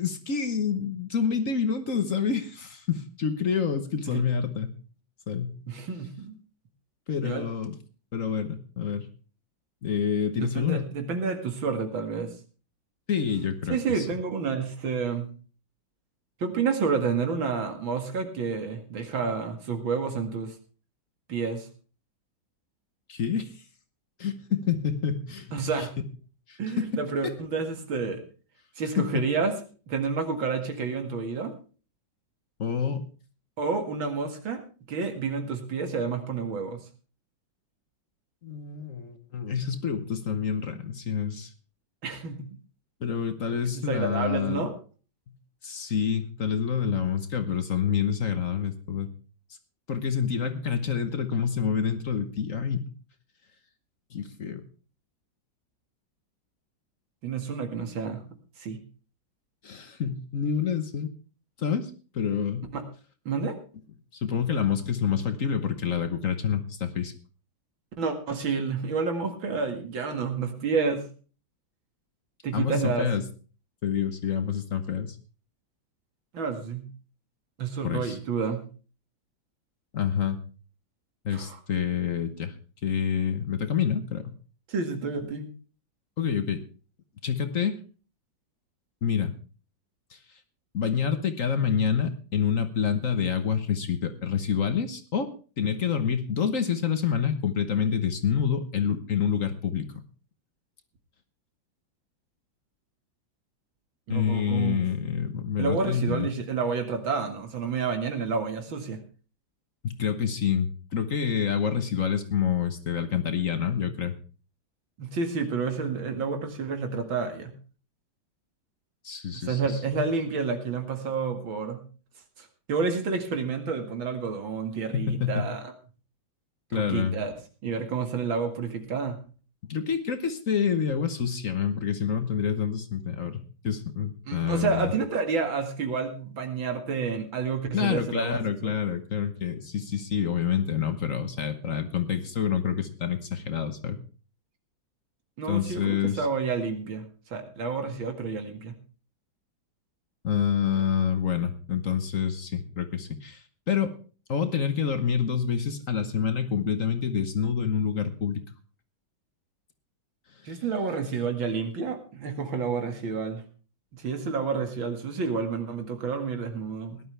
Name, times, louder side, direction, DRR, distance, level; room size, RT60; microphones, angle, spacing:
voice 1, 0.0-4.7 5.3-5.6 7.1-7.8 8.1-9.1 9.8-10.9 13.1-14.1 23.1-23.5 24.2-25.9 26.5-27.3 29.0-29.3 32.6-33.1 38.4-41.5 43.0-44.7 45.6-49.1 49.9-52.9 54.1-54.7 59.6-61.1 61.6-62.7 64.1-67.1 72.5-73.3 73.8-75.2 77.8-78.2 79.9-80.4 81.2-82.5 82.8-84.3 86.2-86.6 87.2-87.8 89.0-89.3 90.1-90.2 90.7-100.0 104.1-106.3 109.8-114.1 119.0-119.6 124.9-125.5 126.7-127.1 129.6-134.9 137.7-144.0 145.5-146.3 150.2-153.9 154.3-158.4 160.4-160.5, left 7 dB, 50° left, 9 dB, 1.4 m, -27 dB
voice 2, 5.7-6.4 7.2-7.5 10.4-12.3 13.7-15.3 16.4-20.6 21.3-21.7 25.5-25.9 26.6-28.2 28.8-29.5 29.9-31.5 33.6-36.8 42.0-42.5 43.7-44.7 57.2-58.2 58.6-58.8 62.7-62.8 63.3-63.6 68.0-71.0 72.4-73.1 76.3-76.9 77.6-78.6 81.3-81.6 84.7-85.5 104.1-104.8 105.6-109.0 115.0-117.5 119.3-121.8 122.4-125.6 126.7-127.3 127.6-129.2 134.3-138.7 145.4-147.0 147.3-148.7 160.5-163.4 163.9-167.0, right 5 dB, 85° right, 6 dB, 2.8 m, -29 dB
18.5 x 12.0 x 3.4 m, 0.36 s
omnidirectional pair, 2.1 m